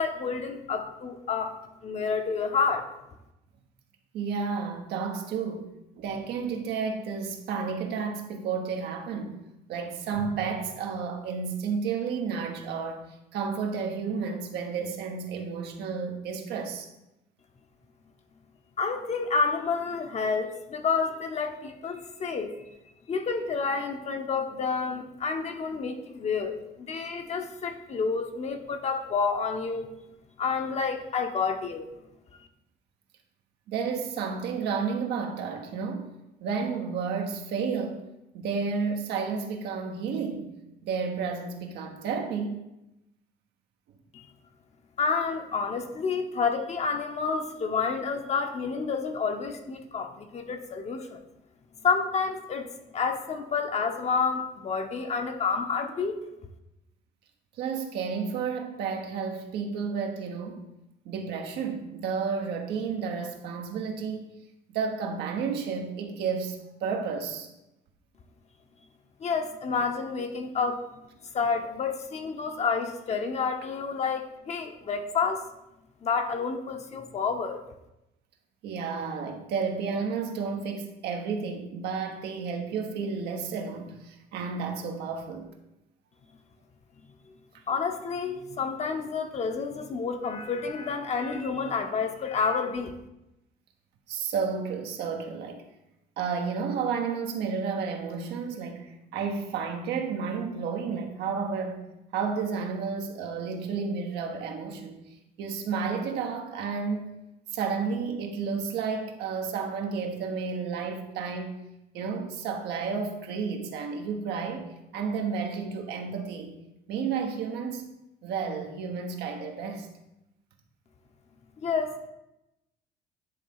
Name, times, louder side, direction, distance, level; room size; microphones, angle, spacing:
voice 1, 0.0-2.9 18.8-22.8 23.1-30.0 30.4-31.9 44.1-44.2 45.0-51.2 51.8-52.7 52.9-56.2 69.2-71.0 71.3-75.5 76.0-77.6 87.7-92.9 121.6-122.1, left 5 dB, 40° left, 1.0 m, -29 dB
voice 2, 4.1-9.4 9.7-13.0 13.3-16.9 33.7-36.1 36.4-38.1 38.3-40.5 40.8-42.6 57.6-60.7 61.0-64.3 64.7-67.5 78.6-85.5 87.5-87.6 94.1-95.6 96.2-101.8 102.1-105.0 105.4-107.1 107.5-111.6 111.9-116.5 116.9-117.9 118.2-119.9, right 5 dB, 80° right, 1.3 m, -31 dB
9.9 x 3.6 x 5.6 m
cardioid pair, 110°, 17 cm